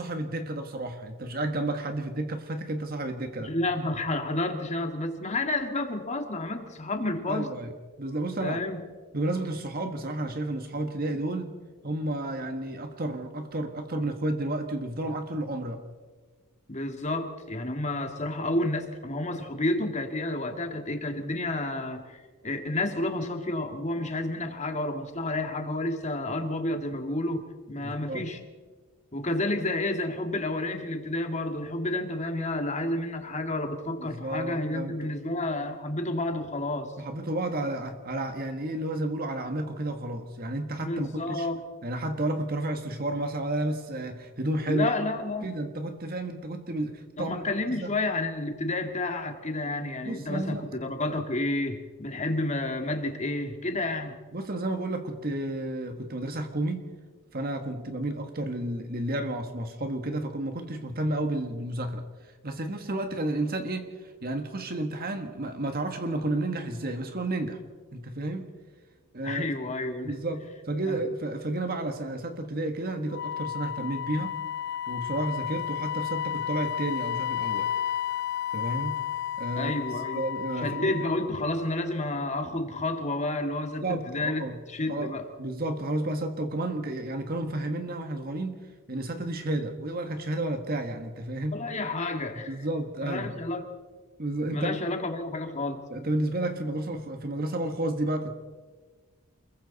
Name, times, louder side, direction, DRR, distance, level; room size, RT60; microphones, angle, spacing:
voice 1, 0.0-3.5 7.3-7.7 8.0-8.6 9.1-11.6 11.8-15.8 27.8-28.2 34.0-35.1 37.0-41.5 41.8-44.9 45.4-47.4 47.7-48.0 50.0-50.7 54.3-56.8 57.3-67.6 67.9-68.5 69.1-69.5 70.0-74.4 74.9-77.7 78.5-79.0 79.4-79.7 80.1-81.0 83.8-84.5 84.9-85.1 85.4-88.6 88.9-91.6 92.5-93.3 94.2-94.8 95.9-98.3, right 1 dB, 45° right, 6 dB, 1.5 m, -31 dB
voice 2, 3.4-7.5 8.4-8.8 16.7-28.4 29.1-36.9 40.8-41.6 44.7-45.5 47.2-54.2 69.2-70.2 70.9-71.0 79.5-80.2 80.6-85.2 91.5-92.7 93.0-93.7 94.5-95.8, left 2 dB, 30° left, 4 dB, 2.1 m, -30 dB
Wind instrument woodwind instrument, 73.1-81.4, left 10 dB, 50° left, 0.6 m, -32 dB
29.0 x 22.0 x 4.1 m, 1.4 s
head